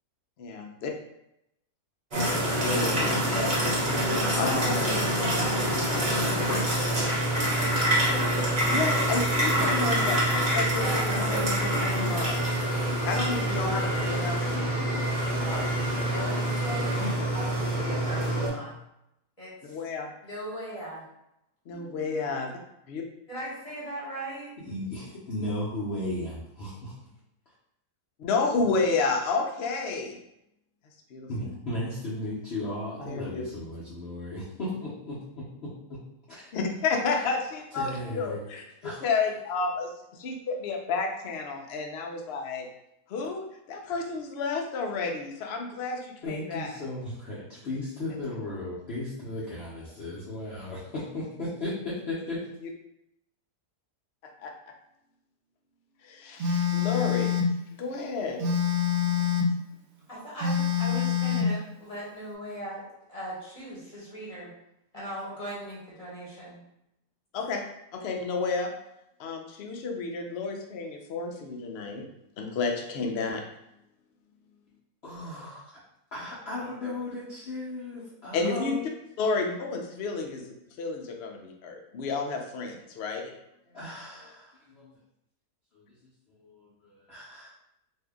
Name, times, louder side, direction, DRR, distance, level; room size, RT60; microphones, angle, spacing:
voice 1, 0.4-0.9 2.6-3.5 4.4-5.1 8.7-12.4 13.0-15.0 19.7-20.1 21.7-22.5 22.9-23.0 28.2-30.2 31.1-31.3 33.1-33.5 36.5-38.6 39.0-42.7 43.1-46.8 52.6-52.7 54.4-54.5 56.0-57.4 57.8-58.5 67.3-67.6 67.9-68.7 69.2-72.1 72.4-73.4 78.3-78.7 79.2-83.3, left 4 dB, 85° left, 2 dB, 0.5 m, -31 dB
sound 1, 2.1-18.5, right 1 dB, 35° right, 0.9 m, -26 dB
voice 2, 5.1-8.3 16.0-18.8 19.4-19.8 20.2-21.1 23.3-24.5 60.1-64.5 64.9-66.6, right 1 dB, 25° left, -7 dB, 1.0 m, -39 dB
voice 3, 24.7-26.9 31.3-35.7 36.3-36.5 37.8-38.4 38.8-39.0 46.2-52.4 75.0-75.7 76.1-78.8 83.7-84.9 85.7-85.9 86.3-87.5, left 1 dB, 50° left, -9 dB, 0.8 m, -35 dB
Telephone, 56.4-57.5 58.4-59.6 60.4-61.6, left 7 dB, 70° right, 0.7 m, -25 dB
2.7 x 2.6 x 3.5 m, 0.82 s
omnidirectional pair, 1.7 m